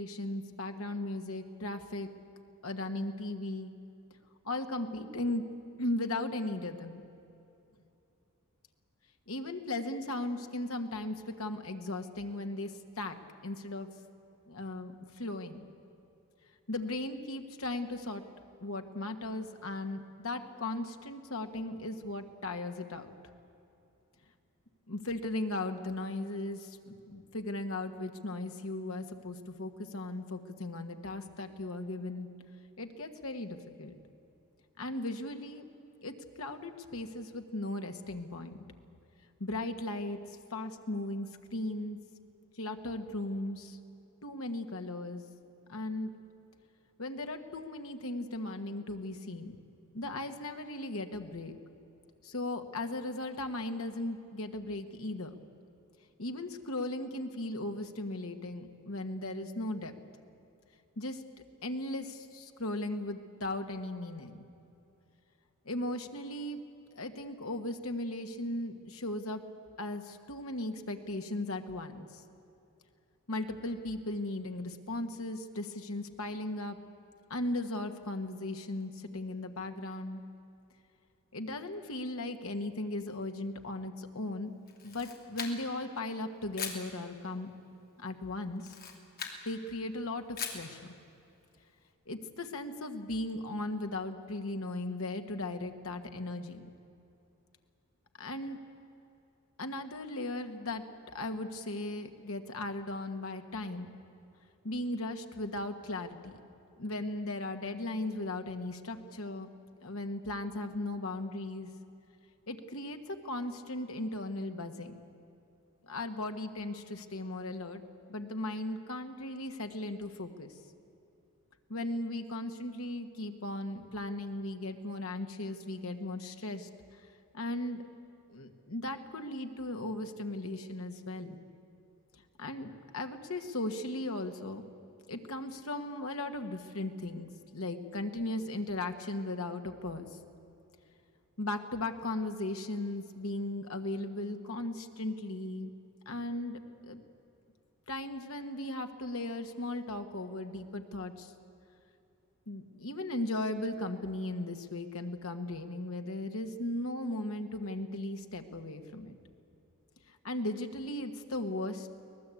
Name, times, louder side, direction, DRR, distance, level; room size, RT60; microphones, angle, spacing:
voice 1, 0.0-2.1 2.6-3.7 4.4-5.5 5.8-7.0 9.3-13.2 13.4-13.9 14.5-15.6 16.7-18.2 18.6-23.1 24.9-32.3 32.8-34.0 34.8-35.6 36.0-38.5 39.4-40.2 40.5-42.0 42.6-43.8 44.2-45.2 45.7-46.1 47.0-49.6 49.9-51.5 52.2-55.3 56.2-59.9 61.0-61.2 61.6-64.4 65.6-66.6 66.9-69.4 69.8-72.2 73.3-76.8 77.3-80.2 81.3-84.5 84.8-87.5 88.0-88.8 89.4-90.9 92.1-96.7 98.2-98.6 99.6-100.8 101.1-103.9 104.6-106.4 106.8-109.5 109.8-111.7 112.5-115.0 115.9-117.8 118.1-120.5 121.7-127.0 127.3-127.8 128.3-131.4 132.4-134.6 135.1-140.1 141.4-145.7 146.0-147.0 147.9-151.3 152.5-159.1 160.1-161.9, left 2 dB, 70° left, 6 dB, 1.6 m, -37 dB
Camera, 84.7-85.9 86.5-86.9 88.6-89.4 90.4-90.7, left 6 dB, 45° left, 2.8 m, -40 dB
24.0 x 18.5 x 8.5 m, 2.8 s
head